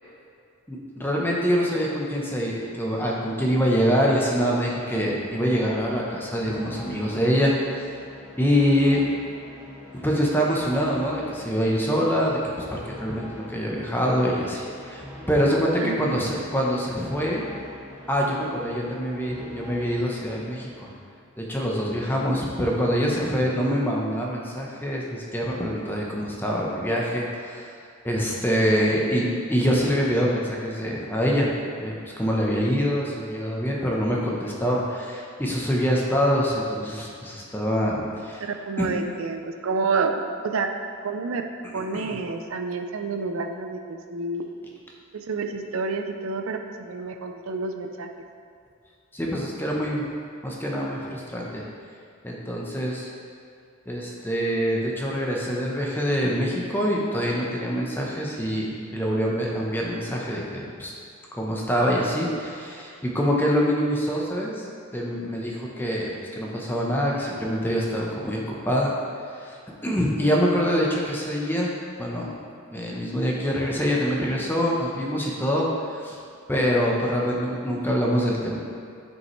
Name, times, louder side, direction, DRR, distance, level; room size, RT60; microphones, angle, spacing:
voice 1, 0.7-7.8 8.4-9.0 10.0-17.4 18.1-20.9 21.4-27.7 28.0-31.5 31.8-38.4 38.8-38.9 41.9-42.2 49.1-50.1 50.4-51.6 52.2-53.1 53.9-60.9 61.3-64.7 64.9-68.9 69.4-69.6 69.8-71.7 72.0-72.3 72.7-76.2 76.5-78.6, equal, 10° left, -3 dB, 0.8 m, -25 dB
sound 1, 4.4-21.2, left 1 dB, 15° right, 1.0 m, -44 dB
voice 2, 15.8-16.2 38.4-40.7 41.0-41.4 41.7-44.5 45.3-48.1, right 4 dB, 65° right, 6 dB, 0.5 m, -29 dB
9.2 x 5.4 x 3.1 m, 2.4 s
head